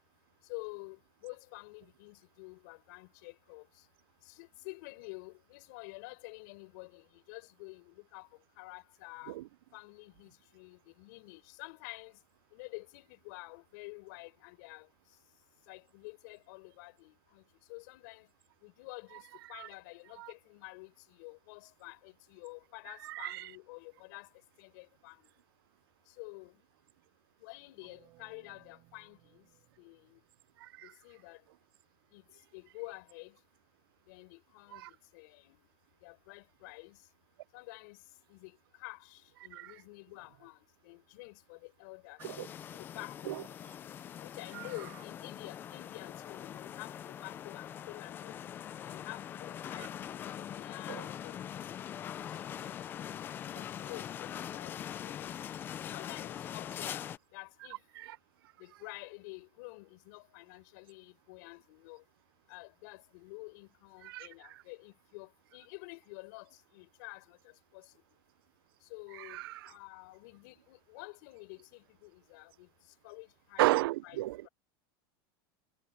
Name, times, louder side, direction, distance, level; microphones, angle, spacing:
voice 1, 0.5-3.8 4.2-9.3 9.7-12.2 12.5-14.9 15.7-17.4 17.7-18.3 18.6-24.3 24.6-25.3 26.1-26.6 27.4-29.5 29.8-30.2 30.8-31.4 32.1-32.2 32.5-33.4 34.1-35.6 36.0-37.0 37.5-38.0 38.3-43.4 44.2-48.3 48.8-53.0 53.5-55.3 55.9-57.8 58.6-62.0 62.5-67.4 67.7-67.9 68.8-72.7 73.0-73.7 74.0-74.2 74.4-74.5, left 26 dB, 55° left, 5.9 m, -49 dB
voice 2, 23.1-23.4 30.8-30.9 34.7-34.9 39.5-39.7 42.2-42.5 43.3-43.4 50.9-51.0 58.0-58.1 64.0-64.3 69.2-69.6 73.6-74.5, right 17 dB, 75° right, 0.6 m, -33 dB
sound 1, 27.8-30.8, right 22 dB, 40° right, 3.9 m, -66 dB
Train passing by, 42.2-57.2, left 10 dB, 15° left, 0.4 m, -43 dB
supercardioid pair, 175°, 12 cm